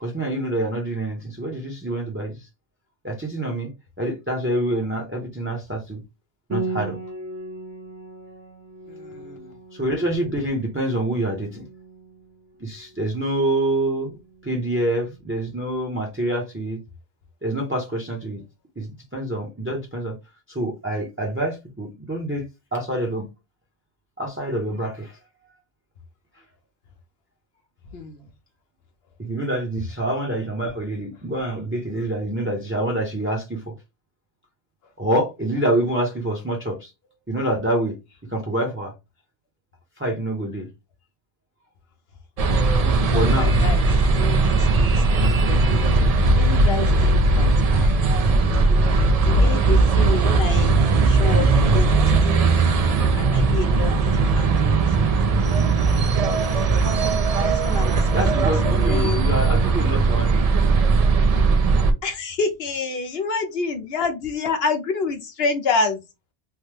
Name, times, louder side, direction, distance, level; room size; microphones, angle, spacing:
voice 1, 0.0-2.3 3.0-3.7 4.0-6.0 6.5-7.0 9.7-11.6 12.6-14.1 14.4-16.8 17.4-18.4 18.8-20.1 20.5-22.4 22.7-23.3 24.2-25.2 29.2-33.7 35.0-36.9 37.3-38.0 38.3-38.9 40.0-40.7 43.1-43.5 58.1-60.4, right 1 dB, 15° right, 0.7 m, -26 dB
Piano, 6.5-15.8, right 2 dB, 80° right, 1.0 m, -38 dB
voice 2, 8.9-9.5 27.9-28.3 42.8-43.9 44.1-48.1 48.4-52.7 53.2-55.8 56.7-59.2 62.0-66.0, left 4 dB, 65° left, 1.0 m, -29 dB
sound 1, 42.4-61.9, right 3 dB, 55° right, 0.4 m, -18 dB
3.2 x 2.1 x 3.2 m
omnidirectional pair, 1.1 m